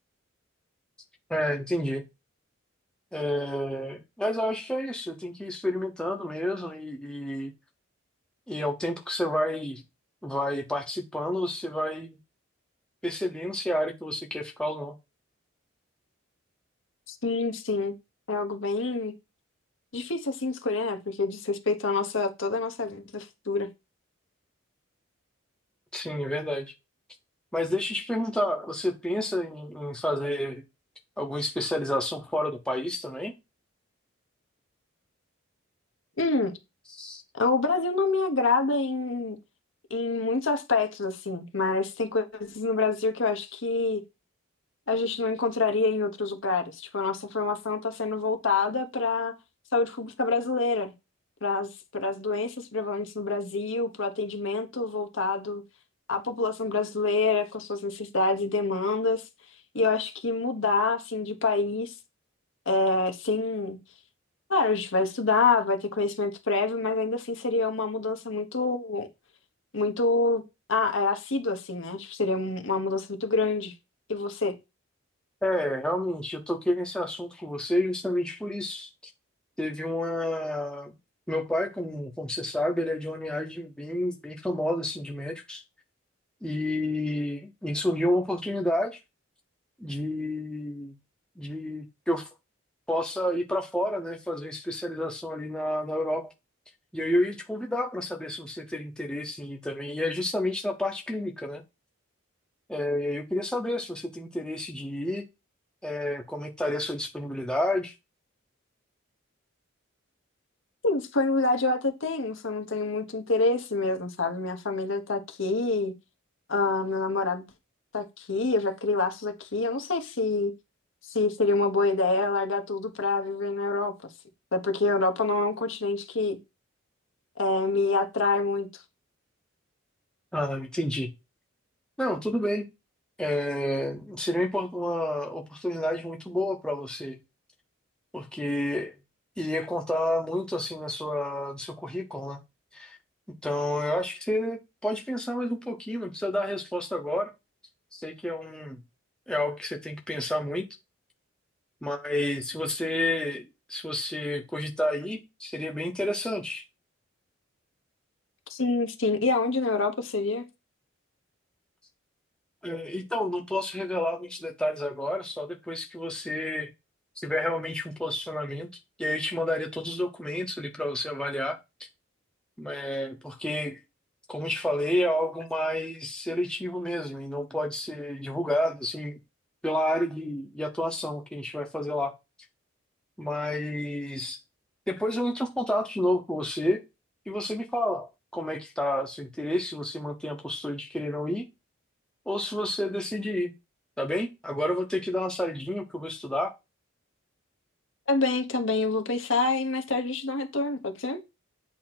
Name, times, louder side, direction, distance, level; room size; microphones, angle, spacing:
voice 1, 1.3-2.0 3.1-7.5 8.5-9.8 10.2-12.1 13.0-14.9 25.9-26.7 27.5-30.6 31.2-33.3 36.9-37.2 75.4-78.9 79.6-80.9 81.3-85.6 86.4-89.0 89.8-91.0 91.4-92.3 92.9-96.2 96.9-101.6 102.7-105.2 105.8-107.9 130.3-131.1 132.0-132.7 133.2-137.2 138.1-138.9 139.4-142.4 142.7-143.0 143.4-147.3 147.9-148.8 149.3-150.6 151.8-156.6 162.6-166.7 167.2-168.7 169.0-171.6 172.6-173.8 174.3-179.1 179.6-182.1 183.2-184.4 184.9-186.8 187.3-191.4 192.3-193.5 194.0-196.5, left 1 dB, 5° left, 0.8 m, -30 dB
voice 2, 17.1-17.9 18.3-19.1 19.9-23.7 36.2-36.6 37.4-39.4 39.9-44.0 44.9-49.3 49.7-50.9 51.4-55.6 56.1-59.2 59.7-61.9 62.7-63.8 64.5-69.1 69.7-70.4 70.7-73.7 74.1-74.5 110.8-115.9 116.5-117.4 117.9-120.5 121.1-123.9 124.5-126.4 127.4-128.7 158.5-160.4 198.1-201.2, left 3 dB, 70° left, 1.1 m, -27 dB
8.4 x 2.8 x 5.9 m
head